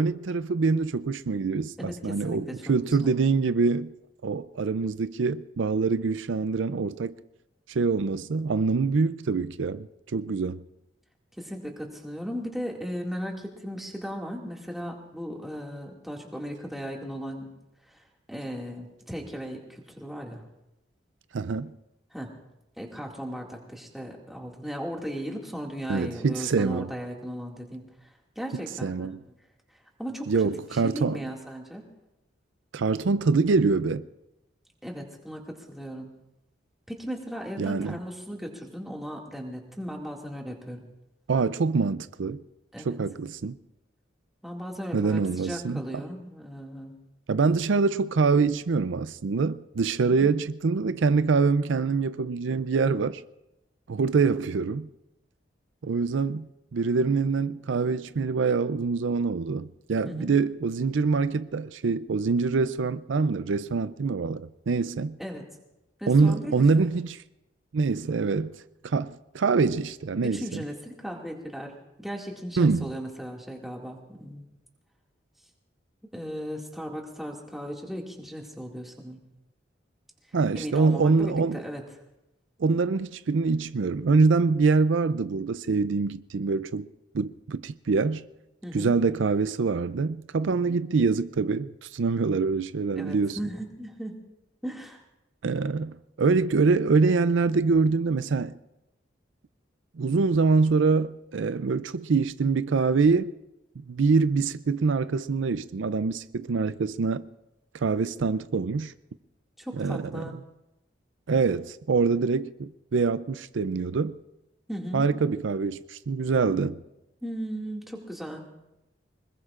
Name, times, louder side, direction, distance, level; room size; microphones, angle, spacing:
voice 1, 0.0-3.9 4.2-7.1 7.7-9.9 10.1-10.6 21.3-21.7 25.9-26.9 28.8-29.2 30.3-31.2 32.7-34.0 37.6-38.0 41.3-42.4 42.8-43.6 44.9-45.8 47.3-53.2 53.9-54.9 55.8-65.2 66.1-67.2 67.7-68.6 68.8-70.6 72.6-72.9 80.3-81.6 82.6-86.9 87.1-88.2 88.7-93.4 95.4-98.5 100.0-103.4 103.9-107.2 107.7-108.9 109.7-110.3 111.3-114.2 114.9-116.8, right 4 dB, 80° right, 0.5 m, -25 dB
voice 2, 1.8-3.1 11.4-17.5 17.9-20.4 22.1-22.3 22.8-27.8 28.4-29.1 30.0-30.3 30.7-31.8 34.8-36.1 36.9-40.8 42.7-43.0 44.4-46.9 60.0-60.3 65.2-65.5 66.0-66.9 70.2-71.7 72.0-74.5 76.1-79.2 80.6-81.8 88.6-88.9 90.5-90.8 92.9-94.1 94.6-95.0 109.6-110.4 114.7-115.1 117.2-118.5, equal, ahead, 2.1 m, -37 dB
25.0 x 21.0 x 2.5 m
head